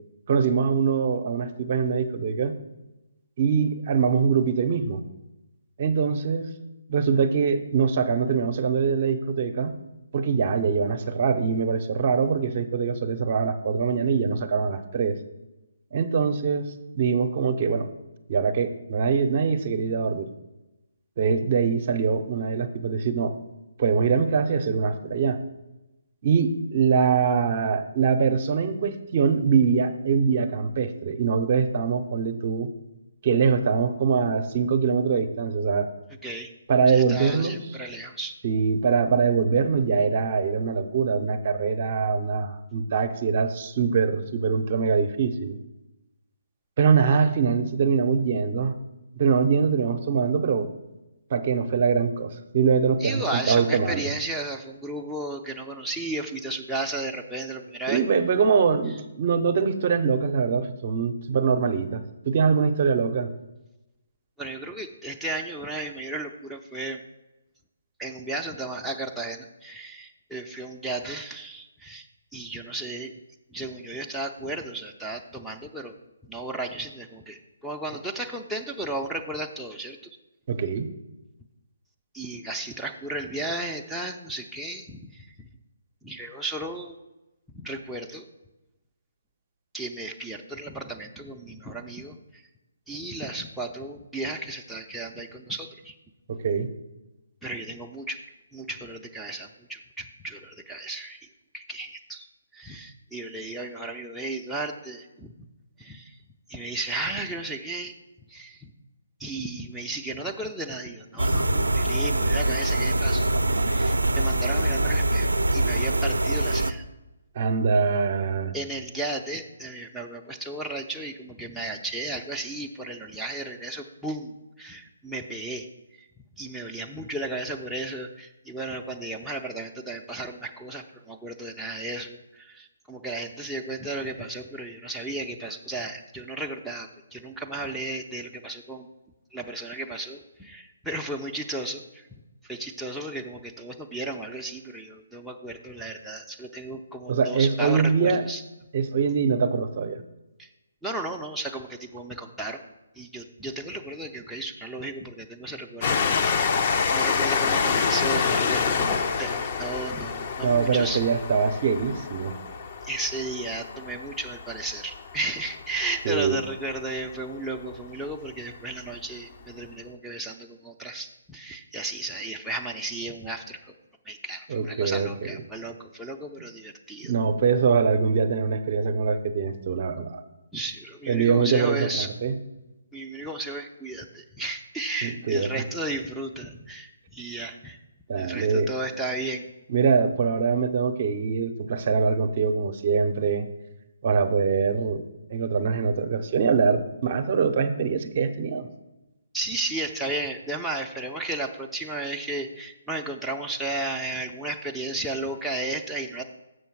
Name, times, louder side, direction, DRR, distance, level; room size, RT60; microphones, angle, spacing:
voice 1, 0.3-2.5 3.4-5.0 5.8-6.5 6.9-9.7 10.1-15.2 15.9-16.7 16.9-17.9 18.3-20.3 21.2-23.3 23.8-25.4 26.2-32.7 33.2-35.9 36.7-37.6 38.4-45.6 46.8-48.7 49.1-50.7 51.3-54.1 57.9-63.3 80.5-80.9 96.3-96.7 117.4-118.5 147.1-148.2 148.7-150.0 160.4-162.4 166.0-166.4 174.5-175.4 177.0-180.2 181.1-182.4 185.0-185.5 188.1-188.7 189.7-193.5 194.0-195.0 195.3-198.7, right 5 dB, 45° right, 9 dB, 0.6 m, -23 dB
voice 2, 36.9-38.3 53.0-58.0 64.4-67.0 68.0-72.1 72.3-73.1 73.5-75.9 76.3-80.0 82.1-85.3 86.0-86.9 87.6-88.2 89.7-92.4 92.9-95.9 97.4-98.2 98.5-101.3 101.5-102.3 102.5-105.3 105.8-106.2 106.5-107.9 108.3-108.7 109.2-116.8 118.5-125.7 126.4-138.9 139.3-142.1 142.4-148.4 150.4-150.5 150.8-152.6 153.0-156.6 156.9-161.0 162.8-173.7 174.1-177.1 180.5-182.1 182.9-187.8 188.2-189.4 199.3-206.2, right 2 dB, ahead, -2 dB, 0.5 m, -34 dB
sound 1, 111.2-116.7, right 1 dB, 90° right, 0.4 m, -23 dB
Train, 155.8-167.0 167.7-167.8 168.0-168.1, left 5 dB, 45° left, 0.6 m, -27 dB
6.7 x 6.4 x 4.6 m, 0.98 s
figure-of-eight pair, 140°, 0 cm